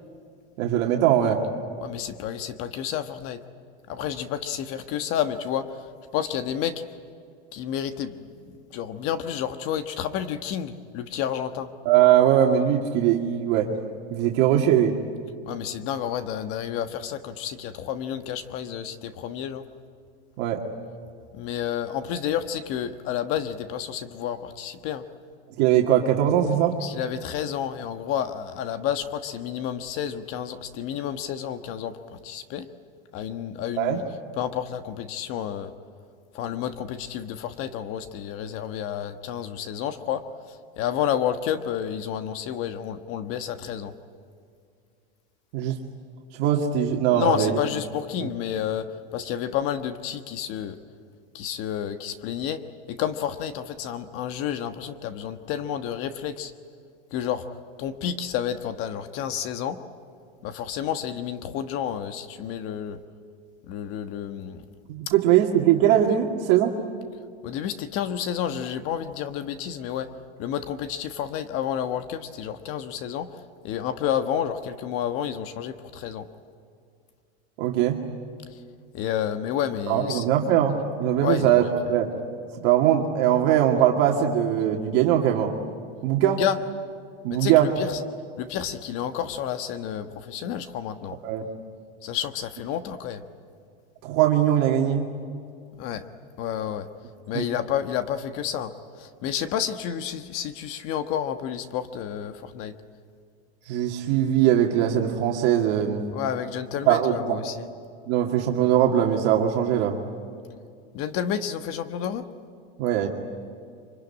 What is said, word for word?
Là, je la mettais en vrai. Ouais, mais c'est pas, c'est pas que ça, Fortnite. Après, je dis pas qu'il sait faire que ça, mais tu vois, je pense qu'il y a des mecs qui méritaient genre bien plus. Genre, tu vois, et tu te rappelles de King, le petit Argentin? Ah ouais, ouais, mais lui, parce qu'il est. il- ouais. Il faisait que rusher, lui. Ouais, mais c'est dingue en vrai d'a- d'arriver à faire ça quand tu sais qu'il y a trois millions de cash prize euh, si t'es premier, genre. Ouais. Mais euh, en plus, d'ailleurs, tu sais que à la base, il était pas censé pouvoir participer, hein. Parce qu'il avait quoi, quatorze ans, c'est ça? Parce qu'il avait treize ans, et en gros, à, à la base, je crois que c'est minimum seize ou quinze ans. C'était minimum seize ans ou quinze ans pour participer à une, à une, Ouais. peu importe la compétition, euh, enfin le mode compétitif de Fortnite, en gros, c'était réservé à quinze ou seize ans, je crois. Et avant la World Cup, euh, ils ont annoncé, ouais, on, on le baisse à treize ans. Juste. Je pense que c'était. ju- Non, Non, c'est pas j'avais. juste pour King, mais euh, parce qu'il y avait pas mal de petits qui se, qui se, qui se plaignaient. Et comme Fortnite, en fait, c'est un, un jeu, j'ai l'impression que tu as besoin de tellement de réflexes que, genre, ton pic, ça va être quand tu as genre quinze seize ans. Bah, forcément, ça élimine trop de gens euh, si tu mets le, le, le, le- Quoi, tu voyais, c'était quel âge, lui? seize ans? Au début, c'était quinze ou seize ans, je- j'ai pas envie de dire de bêtises, mais ouais. Le mode compétitif Fortnite avant la World Cup, c'était genre quinze ou seize ans. Et un peu avant, genre quelques mois avant, ils ont changé pour treize ans. Ok. Et euh, mais ouais, mais. Alors, ils ont bien fait, hein. Ils ont bien fait Ouais, ils ont ça. bien fait. Ouais. C'est pas vraiment. Et en vrai, on parle pas assez de, du gagnant quand même, hein. Bouka? Bouga, mais tu sais que le pire, Bouga. c'est- le pire c'est qu'il est encore sur la scène euh, professionnelle, je crois, maintenant. Ouais. Sachant que ça fait longtemps quand même. trois millions, il a gagné. Ouais, ouais, ouais, ouais. Mais il a pas, il a pas fait que ça, hein. Mais je sais pas si tu, si, si tu suis encore un peu l'e-sport euh, Fortnite. J'ai suivi avec la scène française. euh, Ouais, avec Pas Gentlemate, ouais, moi aussi. autant. Ils ont fait champion d'Europe là, mais ça a rechangé là. Gentlemate, ils ont fait champion d'Europe? Ouais, ouais.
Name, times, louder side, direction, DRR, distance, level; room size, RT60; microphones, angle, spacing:
voice 1, 0.6-1.4 11.8-13.7 14.1-14.9 20.4-20.6 25.6-26.8 33.8-34.0 45.5-45.8 46.4-47.6 64.9-66.7 77.6-78.0 79.9-82.1 82.6-85.5 86.0-86.4 87.2-87.7 91.2-91.4 94.0-95.1 97.3-97.5 103.7-106.0 106.9-107.4 108.1-110.0 112.8-113.1, right 11 dB, 50° right, 1 dB, 2.2 m, -21 dB
voice 2, 1.8-3.4 3.9-5.8 6.1-6.8 7.5-8.2 8.5-11.7 15.4-19.6 21.3-25.0 26.8-32.7 33.1-34.0 34.3-35.7 36.3-43.9 47.1-48.9 49.1-50.8 51.3-52.6 52.9-56.5 57.1-57.4 57.8-59.8 60.4-63.0 63.7-64.6 67.4-70.1 70.4-73.3 73.6-76.3 78.5-78.6 78.9-80.2 81.2-81.7 86.2-86.6 87.3-88.0 88.4-91.2 92.0-93.2 95.8-96.0 96.4-96.9 97.3-98.7 99.0-102.7 106.1-107.7 110.9-112.2, left 9 dB, 45° left, 9 dB, 1.3 m, -30 dB
24.5 x 24.0 x 9.8 m, 2.3 s
supercardioid pair, 135°, 31 cm